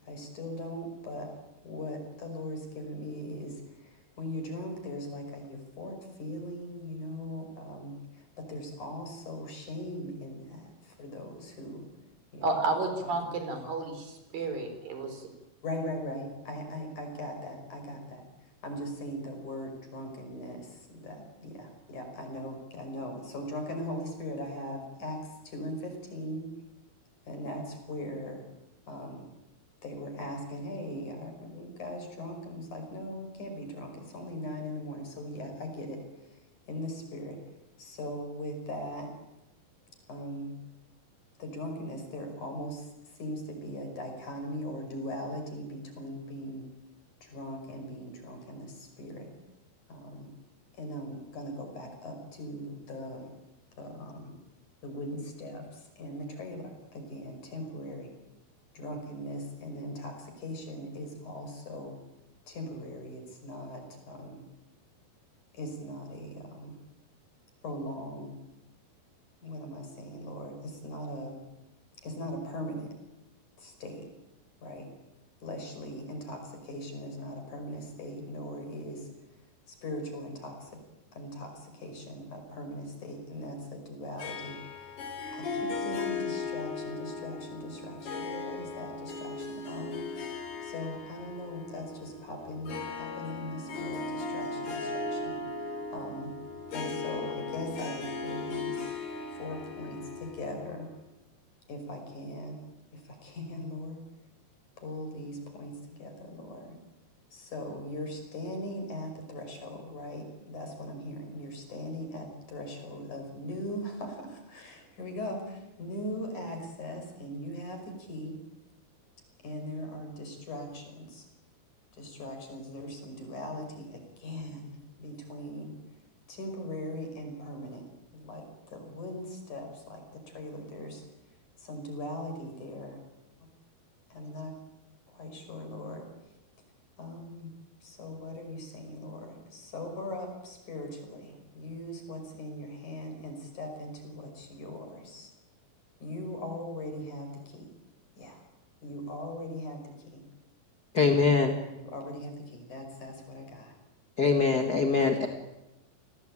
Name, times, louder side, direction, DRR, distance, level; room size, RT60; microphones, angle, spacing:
voice 1, 0.0-1.3 1.6-11.9 12.3-12.5 13.0-13.1 13.6-13.7 15.6-18.2 18.6-26.5 27.2-28.4 28.9-29.3 29.8-36.4 36.7-37.4 37.8-39.1 40.1-40.5 41.4-46.7 47.2-49.3 49.9-50.3 50.7-53.3 53.8-54.3 54.8-58.1 58.7-62.0 62.5-64.4 65.5-66.8 67.6-68.3 69.4-71.4 72.0-72.9 73.6-74.1 74.6-74.9 75.4-79.1 79.7-80.8 81.1-85.0 85.3-90.1 90.6-96.3 96.7-98.9 99.3-100.9 101.7-102.6 102.9-104.0 104.8-106.8 107.3-118.4 119.4-121.3 121.9-125.8 126.3-127.8 128.1-131.0 131.6-133.0 134.1-134.6 135.1-136.3 137.0-137.5 137.8-145.3 146.0-147.7 148.2-148.4 148.8-150.2 151.7-153.7, left 1 dB, 50° left, 5 dB, 6.8 m, -40 dB
voice 2, 12.4-15.3, right 3 dB, 65° right, 7 dB, 6.0 m, -32 dB
Harp, 84.2-100.9, left 3 dB, 85° left, 5.5 m, -37 dB
voice 3, 150.9-151.5 154.2-155.3, left 4 dB, 35° left, 5 dB, 1.8 m, -23 dB
29.5 x 20.0 x 9.0 m, 0.96 s
omnidirectional pair, 4.4 m